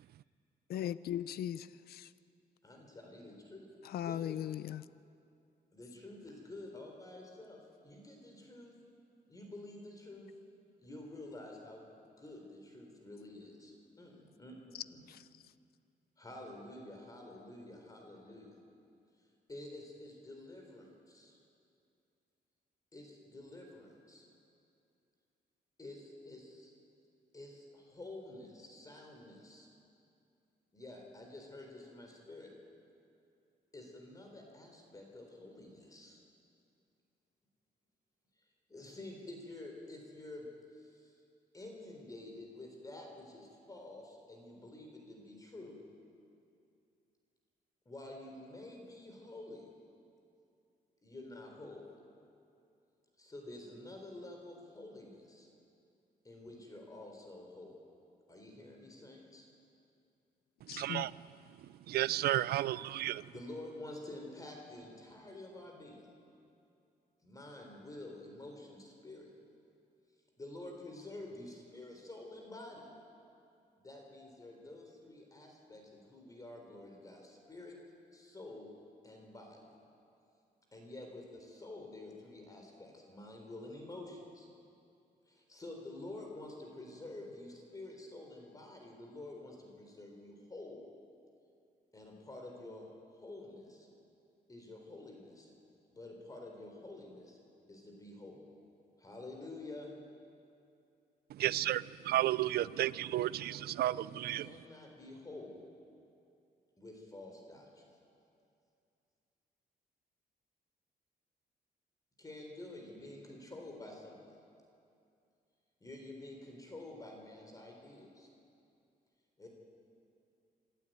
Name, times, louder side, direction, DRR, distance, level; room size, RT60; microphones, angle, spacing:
voice 1, 0.7-2.1 3.8-4.9 15.1-15.3 60.7-61.0, left 10 dB, 75° left, 16 dB, 0.6 m, -38 dB
voice 2, 2.6-3.7 4.0-4.4 5.7-8.7 9.3-10.3 10.8-11.8 12.2-15.0 16.2-18.6 19.5-21.4 22.9-24.3 25.8-26.7 27.3-29.7 30.7-32.5 33.7-36.2 38.7-40.5 40.7-41.1 41.5-45.8 47.9-49.7 51.0-51.9 53.2-55.5 56.2-57.8 58.3-59.5 63.2-66.1 67.2-69.3 70.4-72.9 73.8-77.8 78.1-78.7 79.0-79.7 80.7-84.5 85.3-90.8 91.9-93.9 94.5-95.5 95.9-97.4 97.7-98.4 99.0-99.9 103.9-105.6 106.8-108.0 112.2-114.4 115.8-118.3 119.4-119.5, left 2 dB, 20° left, 1 dB, 3.9 m, -49 dB
voice 3, 60.8-61.1 61.9-63.3 101.3-104.5, right 14 dB, 80° right, 19 dB, 0.5 m, -32 dB
27.0 x 12.5 x 9.3 m, 2.6 s
cardioid pair, 120°, 16 cm